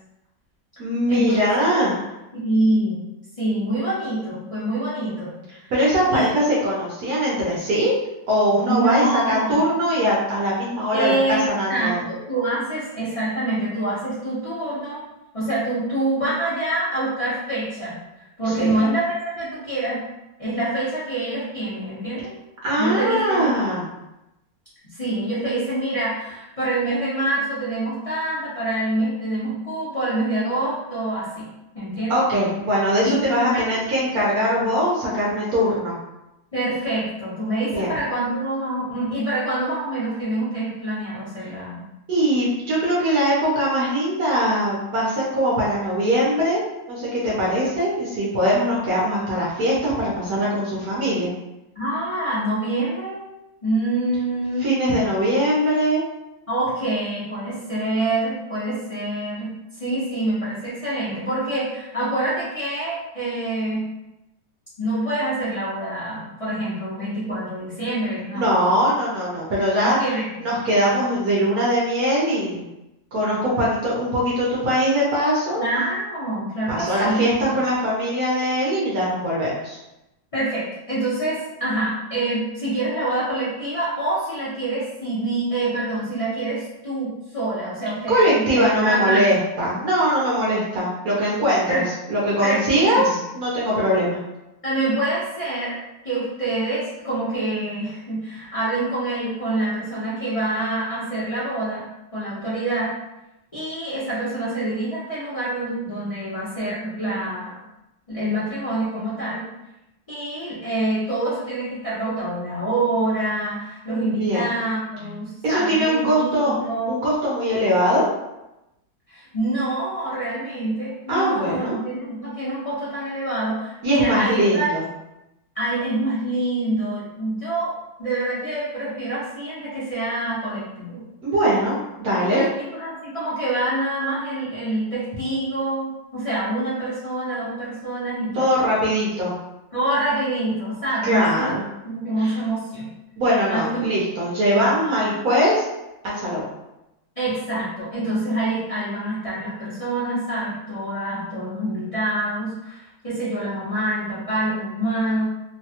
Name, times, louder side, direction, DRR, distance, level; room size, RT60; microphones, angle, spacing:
voice 1, 0.8-1.9 5.7-7.9 8.3-12.0 18.4-18.9 22.6-23.8 32.1-36.0 37.7-37.9 42.1-46.6 46.9-51.3 54.6-56.0 68.3-70.0 70.4-72.7 73.1-75.6 76.7-79.8 88.1-94.2 114.0-114.4 115.4-116.6 116.9-118.1 121.1-121.8 123.8-124.8 131.2-132.4 138.3-139.4 141.0-141.6 142.2-142.4 143.2-145.6 146.0-146.4, equal, 65° right, -5 dB, 1.0 m, -21 dB
voice 2, 2.3-3.1 3.4-5.3 6.1-6.3 8.7-9.6 10.9-11.4 11.7-15.0 15.3-18.0 18.4-20.0 20.4-22.3 22.8-23.5 24.9-31.5 31.7-32.1 33.0-33.6 36.5-41.8 51.7-53.2 53.6-54.7 56.5-59.5 59.8-63.9 64.8-68.5 69.8-70.3 75.6-77.5 80.3-89.2 91.7-91.8 92.4-93.2 94.6-95.8 96.0-101.8 102.1-102.9 103.5-107.6 108.1-109.5 110.1-117.0 119.1-124.7 125.5-127.7 128.0-131.0 132.3-138.5 139.7-141.5 141.8-142.9 143.5-143.8 144.6-144.8 147.2-155.2, right 1 dB, 30° left, -11 dB, 0.6 m, -26 dB
3.2 x 2.2 x 2.8 m, 0.92 s
omnidirectional pair, 2.1 m